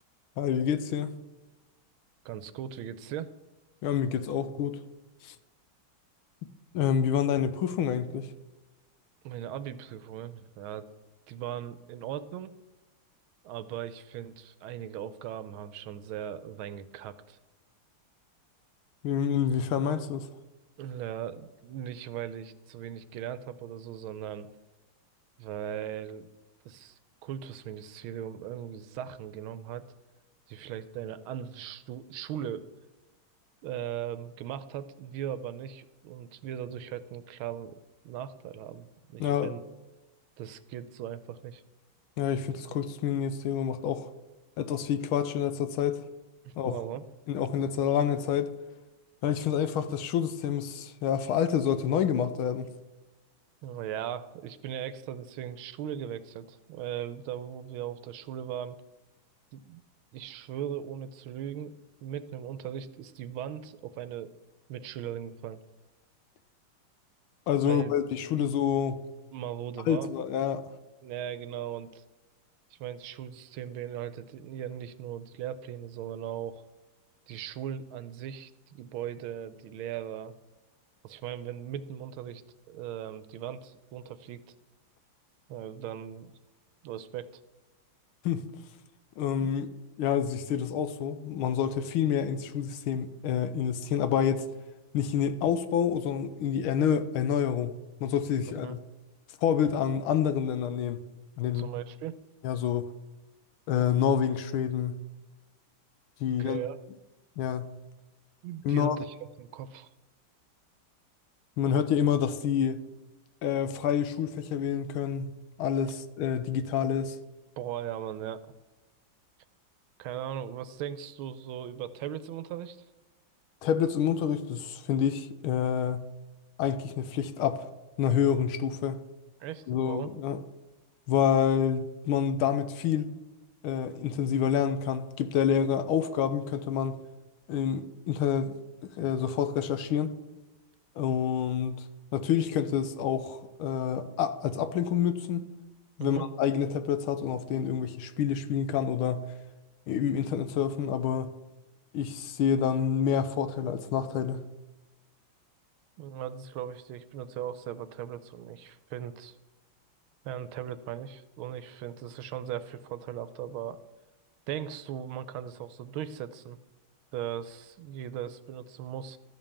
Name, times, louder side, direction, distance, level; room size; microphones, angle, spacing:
voice 1, 0.4-1.1 3.8-4.8 5.2-5.3 6.7-8.3 19.0-20.3 39.2-39.5 42.2-44.1 44.6-46.0 46.6-46.8 47.3-48.5 49.2-52.7 67.5-69.0 69.9-70.6 88.2-88.5 89.2-89.7 90.0-94.5 94.9-97.7 98.0-98.8 99.4-101.0 101.4-101.7 102.4-102.9 103.7-105.0 106.2-106.6 107.4-107.7 108.6-109.0 111.6-112.8 113.4-117.2 123.6-126.1 126.6-127.7 128.0-129.0 129.7-130.4 131.1-133.1 133.6-137.0 137.5-138.5 139.0-140.1 141.0-141.9 142.1-145.4 146.0-149.3 149.9-151.4 151.9-154.5, left 8 dB, 90° left, 1.5 m, -28 dB
voice 2, 2.2-3.3 9.2-10.9 11.3-12.6 13.4-17.4 20.8-24.5 25.4-26.3 26.6-29.8 30.5-32.7 33.6-37.8 38.0-39.6 40.4-41.6 46.4-47.0 53.6-58.8 59.5-59.8 60.1-61.7 62.0-64.3 64.7-65.6 67.6-67.9 68.4-68.5 69.3-70.1 71.0-72.0 72.7-76.6 77.3-80.3 81.0-82.4 82.7-84.4 85.5-86.3 86.8-87.4 89.4-89.5 98.6-98.8 101.5-102.2 106.3-106.8 108.4-109.9 117.6-118.5 120.0-122.9 129.4-130.1 146.0-146.2 156.0-159.4 160.2-163.8 164.5-166.6 167.1-169.2, right 10 dB, 85° right, 1.4 m, -38 dB
12.5 x 5.3 x 7.2 m
omnidirectional pair, 2.3 m